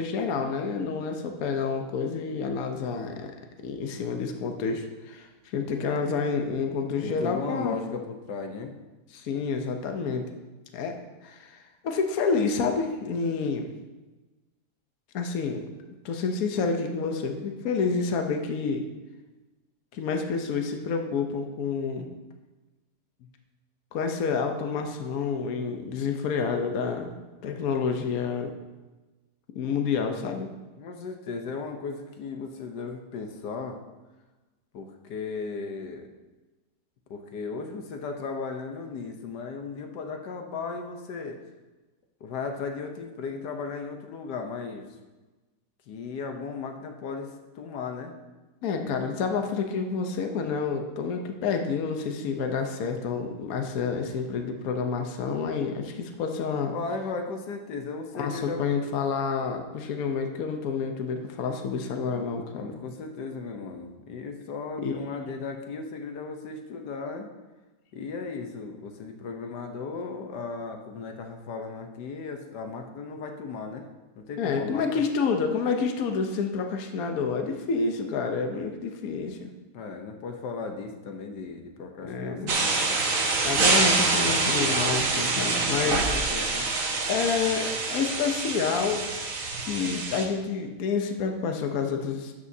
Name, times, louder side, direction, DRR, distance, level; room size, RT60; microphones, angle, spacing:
voice 1, 0.0-3.3 3.6-7.8 9.1-10.3 10.7-10.9 11.2-11.6 11.8-13.7 15.1-15.6 16.0-18.8 19.9-22.1 23.9-27.1 27.4-28.5 29.5-30.5 48.6-56.7 58.1-62.7 64.8-65.2 74.4-79.5 82.0-82.7 83.4-86.3 87.1-89.0 89.6-92.3, left 5 dB, 65° left, 4 dB, 1.2 m, -29 dB
voice 2, 7.0-8.7 23.2-23.3 30.8-33.8 34.7-36.1 37.1-41.4 42.2-44.8 45.9-48.1 56.7-58.7 62.1-62.2 62.6-67.3 67.9-73.9 74.2-75.0 79.7-83.0 85.7-86.7, left 4 dB, 85° left, 4 dB, 1.5 m, -36 dB
sound 1, 82.5-90.3, right 3 dB, 60° right, 1.4 m, -26 dB
12.5 x 8.1 x 2.7 m, 1.2 s
omnidirectional pair, 1.8 m